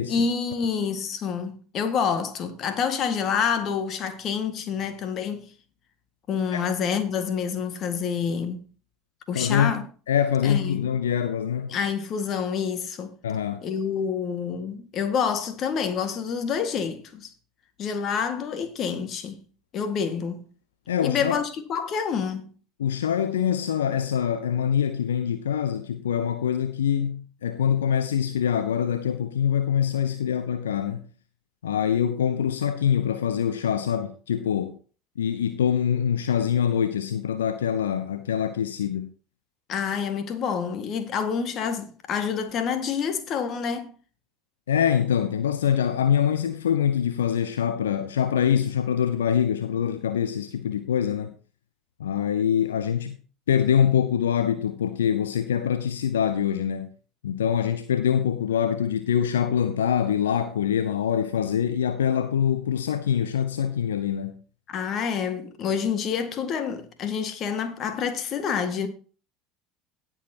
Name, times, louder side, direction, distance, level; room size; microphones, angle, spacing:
voice 1, 0.1-5.5 6.3-8.7 9.3-9.8 10.4-10.8 11.7-13.1 13.6-17.3 17.8-19.4 19.7-20.5 21.0-22.5 39.7-43.9 64.7-68.9, left 6 dB, 40° left, 1.8 m, -27 dB
voice 2, 9.3-9.7 10.1-11.8 13.2-13.6 20.9-21.4 22.8-31.0 31.6-34.8 35.2-39.1 44.7-51.3 52.0-53.2 53.5-56.9 57.2-64.4, left 8 dB, 70° left, 0.6 m, -24 dB
17.5 x 7.2 x 2.9 m
figure-of-eight pair, 70°, 0 cm